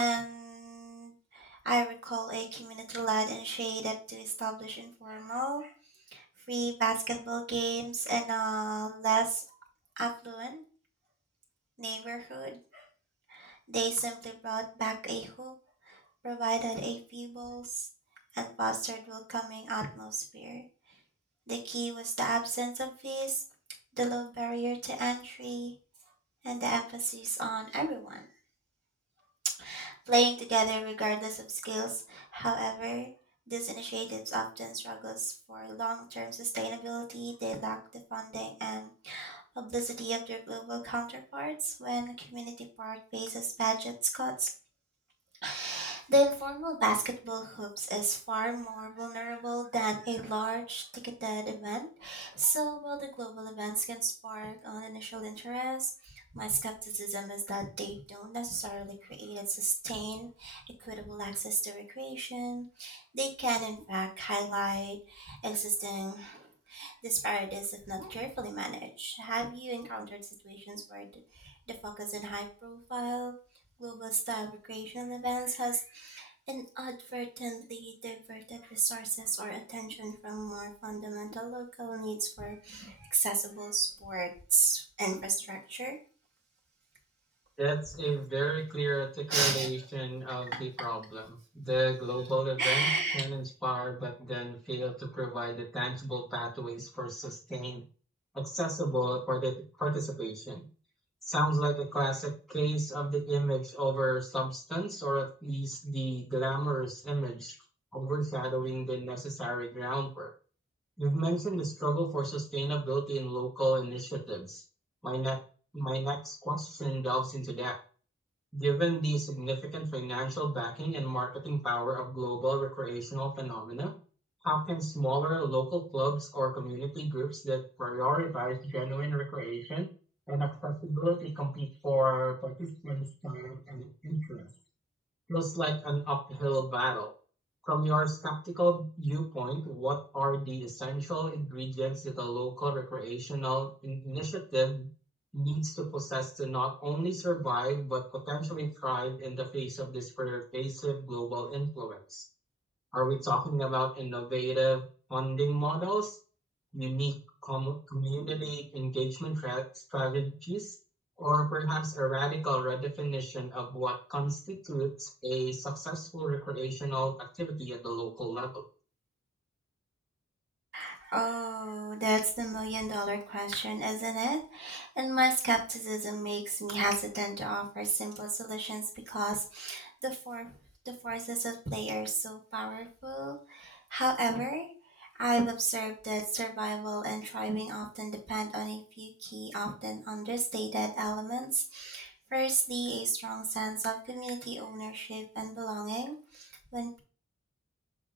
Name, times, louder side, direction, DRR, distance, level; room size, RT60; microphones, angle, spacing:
voice 1, 0.0-5.7 6.1-9.4 10.0-10.6 11.8-12.8 13.3-15.5 15.9-17.9 18.3-20.6 21.5-23.4 24.0-25.7 26.4-28.2 29.6-33.1 33.5-37.8 38.1-44.5 45.4-50.8 51.2-73.3 73.8-86.0 89.3-89.7 92.6-93.2 170.7-180.5 180.9-184.7 185.0-197.0, right 2 dB, 55° right, 1 dB, 2.2 m, -34 dB
voice 2, 87.6-91.3 91.5-97.8 98.3-100.6 101.3-107.6 107.9-110.3 111.0-114.6 115.0-115.4 115.7-117.8 118.5-123.9 124.4-129.9 130.3-134.5 135.3-137.1 137.6-144.9 145.3-152.2 152.9-154.8 155.1-156.2 156.7-160.7 161.2-168.6, right 1 dB, ahead, -4 dB, 2.1 m, -32 dB
7.5 x 3.6 x 3.8 m, 0.36 s
head